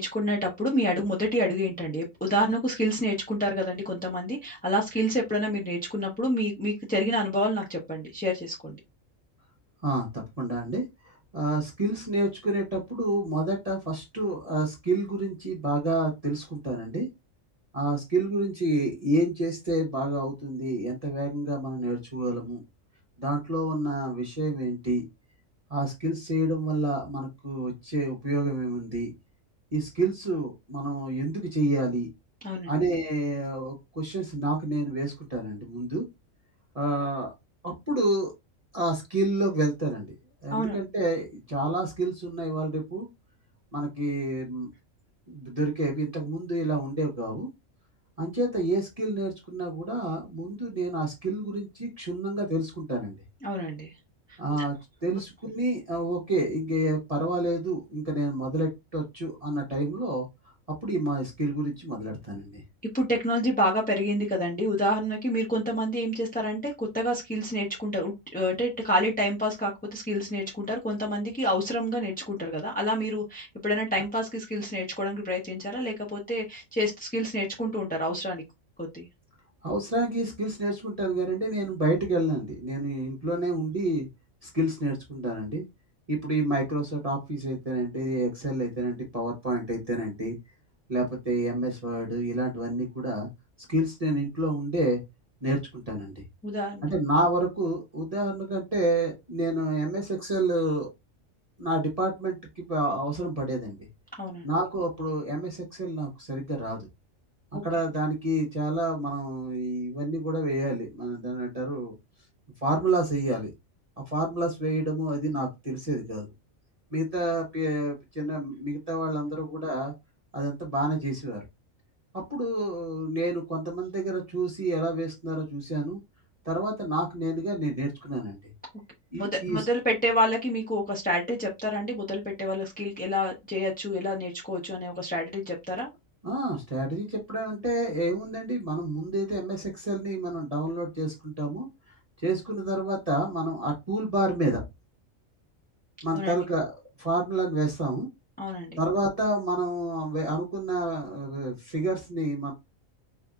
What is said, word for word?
నేర్చుకునేటప్పుడు మీ అడుగు మొదటి అడుగు ఏంటండి? ఉదాహరణకు స్కిల్స్ నేర్చుకుంటారు గదండీ కొంతమంది. అలా స్కిల్స్ ఎప్పుడైనా మీరు నేర్చుకున్నప్పుడు మీ మీకు జరిగిన అనుభవాలు నాకు చెప్పండి. షేర్ చేసుకోండి. ఆ! తప్పకుండా అండి. ఆహ్, స్కిల్స్ నేర్చుకునేటప్పుడు మొదట ఫస్టు ఆ స్కిల్ గురించి బాగా తెలుసుకుంటానండి. ఆ స్కిల్ గురించి ఏం చేస్తే బాగా అవుతుంది? ఎంత వేగంగా మనం నేర్చుకోగలము? దాంట్లో ఉన్న విషయం ఏంటి? ఆ స్కిల్స్ చేయడం వల్ల మనకు వచ్చే ఉపయోగం ఏముంది? ఈ స్కిల్స్ మనం ఎందుకు చెయ్యాలి? అవునండి. అనే క్వెషన్స్ నాకు నేను వేసుకుంటానండి ముందు. ఆహ్, అప్పుడు ఆ స్కిల్‌లోకి వెళ్తానండి. అవును. ఎందుకంటే చాలా స్కిల్స్ ఉన్నాయి ఇవాళ రేపు మనకి హ్మ్, దొరికేవి. ఇంతకుముందు ఇలా ఉండేవి కావు. అంచేత ఏ స్కిల్ నేర్చుకున్నా గూడా ముందు నేను ఆ స్కిల్ గురించి క్షుణ్ణంగా తెలుసుకుంటానండి. అవునండి. ఆ! తెలుసుకుని ఆహ్, ఓకే. ఇంక పర్వాలేదు. ఇంక నేను మొదలెట్టొచ్చు అన్న టైంలో అప్పుడు ఈ మా స్కిల్ గురించి మొదలెడతానండి. ఇప్పుడు టెక్నాలజీ బాగా పెరిగింది కదండీ! ఉదాహరణకి మీరు కొంతమంది ఏం చేస్తారంటే కొత్తగా స్కిల్స్ నేర్చుకుంటారు. ఉట్ అంటే ఖాళీ టైమ్ పాస్ కాకపోతే స్కిల్స్ నేర్చుకుంటారు. కొంతమందికి అవసరంగా నేర్చుకుంటారు గదా! అలా మీరు ఎప్పుడైనా టైమ్ పాస్‌కి స్కిల్స్ నేర్చుకోవడానికి ప్రయత్నించారా? లేకపోతే చేస్తూ స్కిల్స్ నేర్చుకుంటూ ఉంటారా అవసరానికి కొద్దీ? అవసరానికి స్కిల్స్ నేర్చుకుంటాను గానండి, నేను బయటికెళ్ళనండి. నేను ఇంట్లోనే ఉండి స్కిల్స్ నేర్చుకుంటానండి. ఇప్పుడు ఈ Microsoft office అయితేనేంటి, XL అయితేనేంటి, power point అయితేనేంటి, లేపోతే ఎంఎస్ వర్డ్ ఇలాంటివన్నీ కూడా స్కిల్స్ నేను ఇంట్లో ఉండే నేర్చుకుంటానండి. అంటే ఉదాహరణకి నా వరకు ఉదాహరణకంటే నేను ఎంఎస్ ఎక్సెల్ నా డిపార్ట్‌మెంట్‌కి ప అవసరం పడేదండి. అవునండి. నాకు అప్పుడు ఎంఎస్ ఎక్సెల్ నాకు సరిగ్గా రాదు. అక్కడ ఓకే. దానికి చాలా మనం ఇవన్నీ గూడా వేయాలి. మన దాన్నేంటారు ఫార్ములాస్ ఎయ్యాలి. ఆ ఫార్ములాస్ వేయడము అది నాకు తెలిసేది కాదు. మిగతా పే చిన్న మిగతా వాళ్ళందరూ కూడా అదంతా బానే చేసేవారు. అప్పుడు నేను కొంతమంది దగ్గర చూసి ఎలా వేస్తున్నారో చూశాను. తర్వాత నాకు నేనుగా నేను నేర్చుకున్నానండి. ఓకే. ఈ మొద ఈ స్ మొదలుపెట్టే వాళ్ళకి మీకు ఒక స్ట్రాటజీ చెప్తారా అండి? మొదలుపెట్టే వాళ్ళ స్కిల్‌కి ఎలా చేయొచ్చు? ఎలా నేర్చుకోవచ్చు అనే ఒక స్ట్రాటజీ చెప్తారా? ఆ! స్ట్రాటజీ చెప్పడం అంటే ఏముందండి. మనం ముందైతే ఎంఎస్ ఎక్సెల్‌ని మనం డౌన్‌లోడ్ చేసుకుంటాము. చేసుకున్న తర్వాత మనం ఆ టూల్ బార్ మీద మన అవునండి. తాలూకా ఫార్ములాని వేస్తాము. అవునండి. తర్వాత మనం వె అనుకున్న ఆహ్, ఫిగర్స్‌ని మనం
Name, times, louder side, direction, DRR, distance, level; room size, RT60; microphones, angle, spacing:
voice 1, 0.0-8.8 32.4-32.7 40.5-40.8 53.4-53.9 54.3-54.4 62.9-78.4 78.8-79.1 96.4-96.8 104.2-104.5 107.5-107.6 129.2-135.9 146.1-146.3 148.4-148.8, equal, 10° left, -2 dB, 0.5 m, -28 dB
voice 2, 9.8-17.1 17.7-22.6 23.2-25.0 25.7-29.1 29.7-32.1 32.6-36.0 36.7-37.3 37.6-38.3 38.7-40.1 40.4-43.1 43.7-44.7 45.3-47.5 48.2-53.1 54.4-54.8 55.0-60.3 60.8-62.6 79.6-84.1 84.4-85.6 86.1-90.4 90.9-93.3 93.7-95.0 95.4-96.1 96.8-100.9 101.6-103.8 104.4-106.8 107.6-111.9 112.6-113.5 114.1-116.3 116.9-119.9 120.3-121.4 122.3-126.0 126.4-128.4 129.1-129.7 136.2-141.7 142.2-144.6 146.0-146.7 147.0-148.1 148.8-152.5, right 1 dB, 30° right, -2 dB, 1.0 m, -29 dB
4.6 x 2.5 x 2.3 m, 0.21 s
omnidirectional pair, 1.4 m